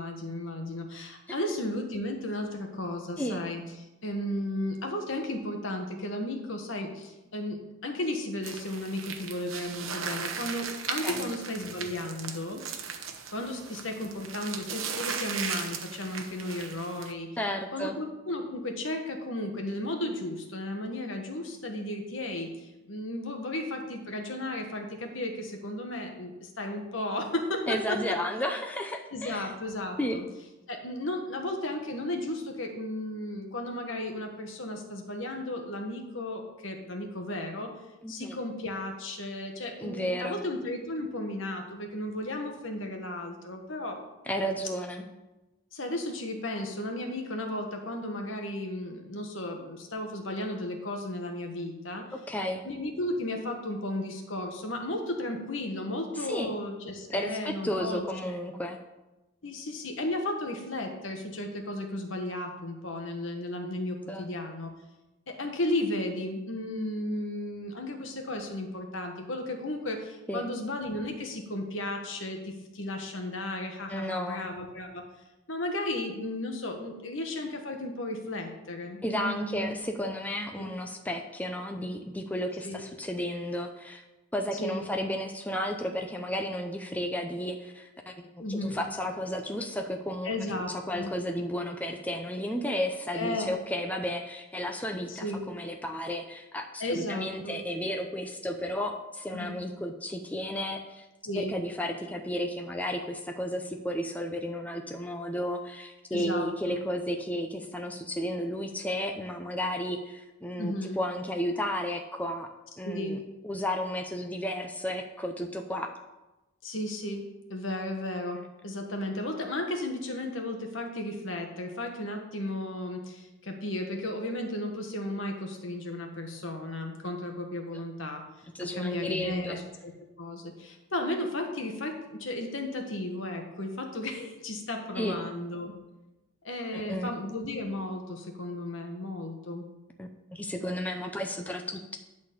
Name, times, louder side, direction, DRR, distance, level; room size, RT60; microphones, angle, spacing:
voice 1, 0.0-3.6 4.0-12.6 13.3-17.3 17.7-28.0 29.1-30.2 30.7-37.7 38.1-44.0 45.7-52.0 52.6-58.0 59.4-64.7 65.3-75.0 75.5-79.7 80.6-80.7 82.6-82.8 84.6-84.8 88.4-88.8 90.2-91.1 93.1-93.5 95.1-95.5 96.8-97.6 99.3-99.6 101.2-101.5 106.1-106.8 110.6-111.0 112.8-113.2 116.6-128.2 128.8-129.9 130.2-135.7 136.4-139.7, left 1 dB, 65° left, 3 dB, 1.5 m, -34 dB
sound 1, 8.4-17.1, right 6 dB, 80° right, 1.0 m, -37 dB
voice 2, 17.4-18.0 27.7-29.5 30.0-30.2 38.0-38.4 39.8-40.4 44.3-45.0 52.1-52.6 56.2-56.5 57.1-58.8 64.1-64.3 70.3-70.5 73.9-74.5 79.0-84.0 84.3-90.3 90.9-101.1 101.3-112.5 112.8-113.2 113.4-115.9 128.5-129.6 135.0-135.2 136.7-137.1 140.0-141.9, equal, 10° left, 3 dB, 0.6 m, -33 dB
11.0 x 4.1 x 6.8 m, 1.0 s
head